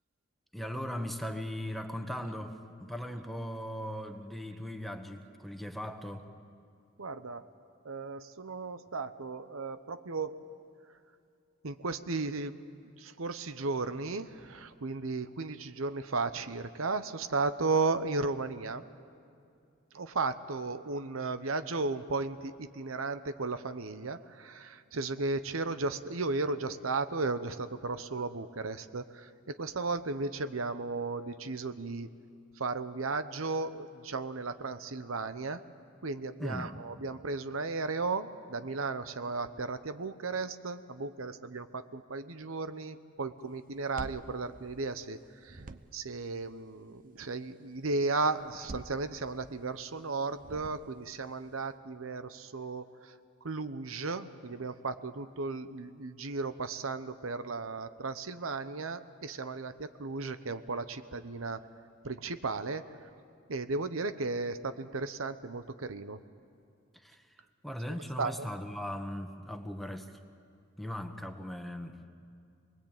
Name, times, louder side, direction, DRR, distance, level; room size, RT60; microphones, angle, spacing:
voice 1, 0.5-6.3 36.4-36.7 67.0-67.3 67.6-70.1 70.8-72.0, equal, ahead, 5 dB, 1.4 m, -38 dB
voice 2, 7.0-7.4 7.8-10.4 11.6-12.6 13.0-18.8 19.9-32.1 32.6-35.6 36.0-45.2 45.4-45.6 45.9-53.1 53.4-61.6 62.0-63.1 63.5-66.2 68.2-68.5, right 3 dB, 80° right, 11 dB, 1.0 m, -35 dB
sound 1, 43.7-45.1 45.4-46.2 48.4-49.6 50.3-51.2, right 2 dB, 40° right, 0.8 m, -47 dB
27.5 x 20.5 x 8.9 m, 2.4 s
head